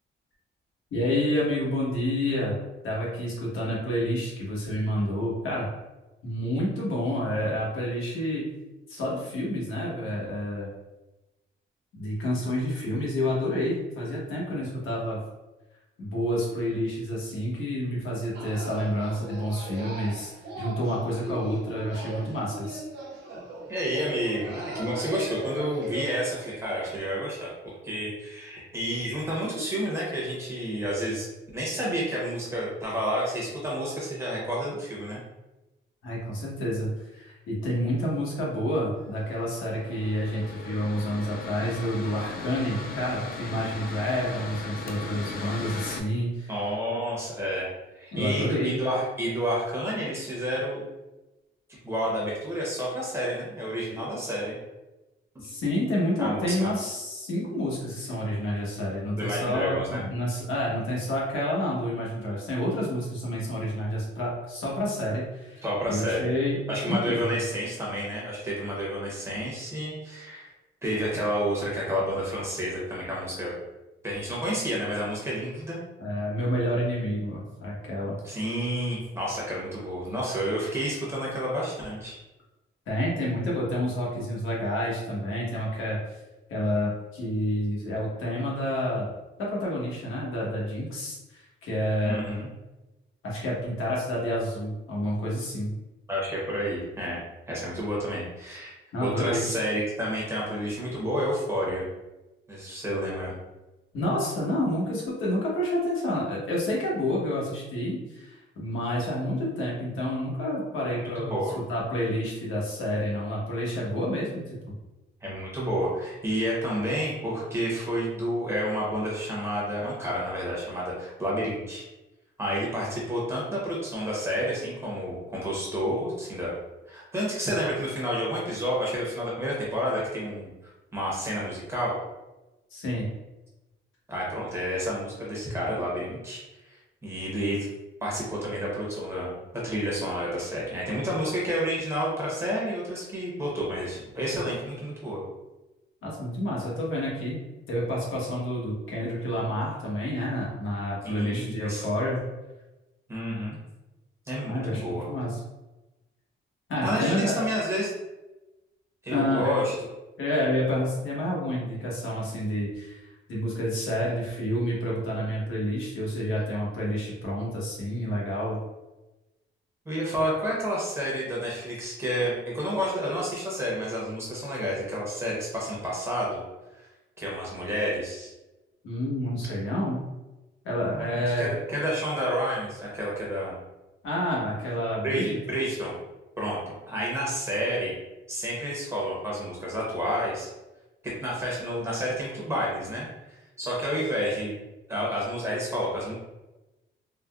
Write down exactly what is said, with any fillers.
E aí, amigo, bom dia. Tava aqui escutando a playlist que você me mandou. Cara, muito bom. É a playlist só de filmes, né? É, é, de canções de filmes. E eu adorei. Fazia tempo que eu não escutava boas playlists assim, que me fazia ter essa lembrança de bons filmes. Juntou uma coisa com a outra. Eu achei muito massa isso. E aí, amigo? Ah, que bom que você gostou. Quando eu vi essa, eu falei, cara, acho que ele vai gostar. Porque. E junta muitos filmes, né? Que a gente, às vezes, nem sabia que a música tava lá. Você escuta a música, você já recorda do filme, né? Ai, com certeza. E tem muita música boa daquela série que a gente viu há uns anos atrás, do, do Arcane, cara, Imagine Dragons, entre outras bandas assim. Nossa, é. Eu E do, e adorei. do, Ar- e do Arcane, eles fizeram igual a da abertura, é só pra série, né? É original da série. Sim, tem A muita, tem música umas cinco músicas que são originais da série. Não do tem Imagine só, Dragons, né? nas- é, não tem só aquela não do Imagine Dragons. Tem outras músicas que também são originais das- pra- só pra série. Só pra E eu série. achei Acho que uma do incrível. Evanescence também, né? Acho que teve uma do Evanescence. Teve aquela outra, que é aquela banda francesa, que também que a música que a gente não conhecia, né? Mas a música é linda. É, Meu Melhor Inimigo, aquela. Sim, nossa, aquela é muito boa. Nossa, eu fiquei escutando aquela bastante. Tem, tem muita boa. Tem uns rockzinhos legais também. Tem uma que é, ela, que é o tema da, da protagonista, né? Da, da Jinx, que é, Uhum. acho que é Pintar a Cidade de Azul, alguma coisa assim. Acho que é por aí. É, essa é muito boa também. Não, Outra adorei. série que também tem uma playlist muito boa é Euphoria. Não sei se você lembra. Nossa, não, nunca escutei, nunca prestei atenção. Eu sei que é boa, que eu assisti, mas faz muito tempo, então eu nunca parei Muito pra boa. escutar a playlist da série, não. A playlist é boa mesmo, tipo. É muito boa. E é também porque foi do. É uma banda chamada. É um cara, na verdade, chamada Labyrinthe. Aí ele participou tanto da produção da série, assim, como compositor, assim, da. Tanto que você lembra que no final de algum episódio, acho que é no final da primeira temporada, que tem um- uma cena musical. Sim. Ah, pronto, é essa música desse cara, Labyrinthe. E ele participou também da produção da, da trilha sonora da série, né? Tem muita música que é original pra série e outras que botou, mas é excelente, muito, muito boa. Nossa, muito massa. Eu tô vendo aqui. Teve a participação do, do Kendrick Lamar também, né? Na, na playlist de Isso. Euphoria. Uhum. É Ah, eu muito achei muito boa. massa. Ah, A tem. Netflix também, às vezes, eu Ah, gosto. é, eu ia perguntar se tem mais alguma indicação assim de, de música de série, de filme, pra eu botar na minha playlist, ou você já tem uma playlist pronta, assim, legal. Eu ia falar, qual é aquela série da Netflix que é. É que eu não gosto, eu não assisto a série, mas as músicas são legais. Aquela série que se passa no passado, que é umas mulheres. Hum, não sei não. Ela Acho que é, é. que é da Shonda Rhimes, aquela que é da. Ah, aquela Brid- Bridget. Bridgerton. Pronto. Aí na série, sempre eles colocam as músicas atuais, porque na festa, no- na série tem muito bailes, né? Só que ao invés de. a- As músicas, aí eles colocam as,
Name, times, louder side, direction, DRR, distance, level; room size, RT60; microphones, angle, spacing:
voice 1, 0.9-2.6 2.8-5.7 6.2-8.5 8.9-10.7 11.9-15.2 16.0-22.8 36.0-46.5 48.1-48.8 55.4-67.4 76.0-78.2 82.9-86.0 86.5-89.1 89.4-92.2 93.2-95.7 98.9-99.5 103.9-111.4 111.7-114.7 132.7-133.1 146.0-147.4 147.7-152.2 154.5-155.4 156.7-157.4 159.1-159.6 160.2-168.6 178.8-180.1 180.6-181.5 184.0-185.4, equal, 75° left, -4 dB, 1.1 m, -29 dB
sound 1, 18.3-27.0, right 2 dB, 55° right, 0.6 m, -39 dB
voice 2, 23.7-27.5 27.8-35.2 46.5-47.7 47.9-50.8 51.8-54.5 56.2-56.7 59.2-60.0 65.6-66.3 66.7-70.5 70.8-73.5 74.0-75.8 78.2-82.2 92.0-92.5 96.1-97.2 97.5-98.7 99.0-101.8 102.5-103.3 110.9-111.6 115.2-121.8 122.4-126.5 126.9-130.5 130.9-131.9 134.1-136.4 136.7-137.7 138.0-145.2 151.0-151.9 153.1-153.6 154.3-155.1 156.8-157.9 159.0-159.7 169.9-176.4 177.2-178.3 180.9-183.6 185.0-185.9 186.4-187.9 188.3-190.5 191.0-194.6 194.9-196.1, equal, 15° right, -5 dB, 0.7 m, -30 dB
Mechanical fan, 39.0-46.0, left 3 dB, 45° left, 0.4 m, -38 dB
3.7 x 2.1 x 2.3 m, 1.0 s
wide cardioid pair, 160°, 21 cm